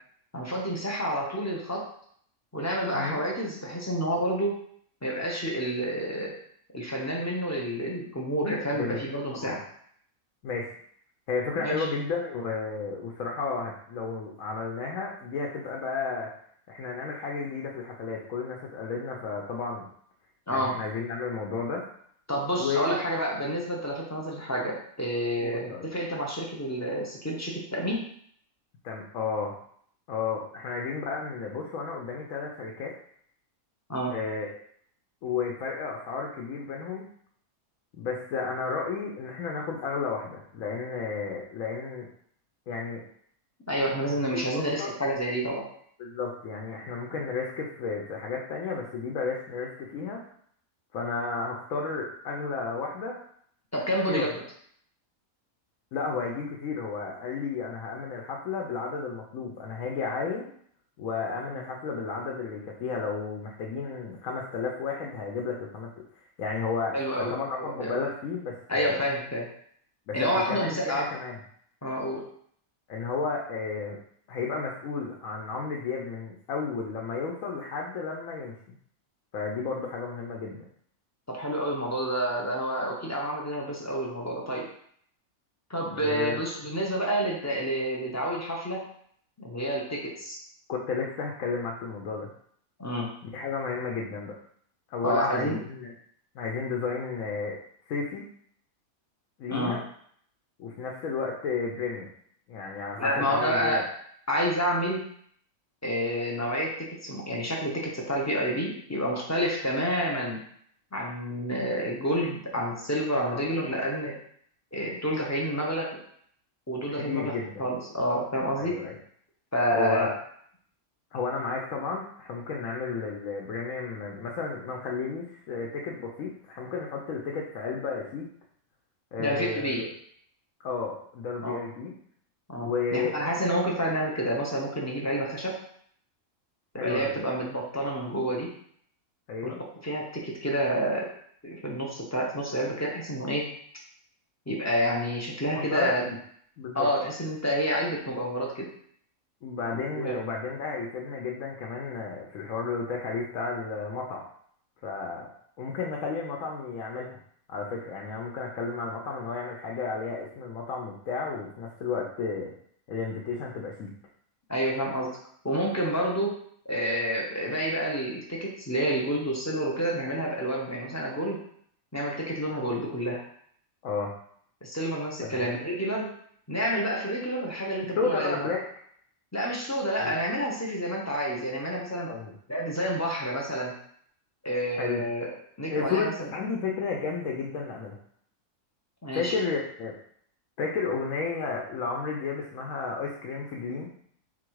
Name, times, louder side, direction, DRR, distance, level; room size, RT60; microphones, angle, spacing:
voice 1, 0.3-1.8 2.5-4.6 5.0-6.3 6.7-9.6 11.6-11.9 20.5-20.7 22.3-28.0 33.9-34.1 43.7-45.6 53.7-54.3 66.9-67.3 67.7-68.0 68.7-69.5 70.1-71.1 71.8-72.2 81.3-84.6 85.7-88.8 89.4-90.4 92.8-93.1 95.0-95.6 99.5-99.8 103.0-103.9 104.3-105.0 105.8-110.4 110.9-114.1 114.7-116.0 116.7-117.3 117.6-118.7 119.5-120.1 129.2-129.9 131.4-131.6 132.5-135.5 136.7-138.5 139.4-139.5 139.8-141.1 141.4-143.4 144.5-146.0 146.7-148.7 149.9-150.2 164.5-165.1 165.4-166.3 166.6-171.4 171.9-173.2 174.6-176.1 176.5-178.5 179.3-182.1 182.5-183.7 184.4-185.3 185.6-186.3 189.0-189.3, equal, 20° left, -2 dB, 0.4 m, -29 dB
voice 2, 2.9-3.2 8.7-9.6 10.4-10.7 11.3-16.3 16.7-19.9 20.5-21.9 22.6-23.0 25.4-25.9 28.8-29.5 30.1-32.9 34.1-34.5 35.2-37.1 37.9-42.1 42.7-43.0 44.3-44.9 46.0-50.2 50.9-53.2 54.1-54.3 55.9-60.5 61.0-65.9 66.4-69.0 70.1-71.4 72.9-74.0 74.3-78.5 79.3-80.7 85.9-86.4 90.7-92.3 93.3-94.3 94.9-95.9 96.3-97.6 97.9-98.2 99.4-99.8 100.6-102.1 102.5-103.8 113.3-113.8 117.0-117.6 118.6-119.0 119.7-120.1 121.1-128.2 129.1-129.9 130.6-131.9 132.6-133.1 136.8-137.2 139.3-139.6 145.5-146.2 146.6-146.9 149.4-154.2 154.8-155.3 155.6-157.1 157.5-162.5 162.9-163.9 173.8-174.1 175.2-175.4 177.9-178.6 180.0-180.1 182.1-182.3 184.8-185.0 185.7-188.0 189.1-189.9 190.6-193.9, left 5 dB, 70° left, 0 dB, 1.0 m, -32 dB
4.1 x 2.5 x 4.6 m, 0.63 s
omnidirectional pair, 1.5 m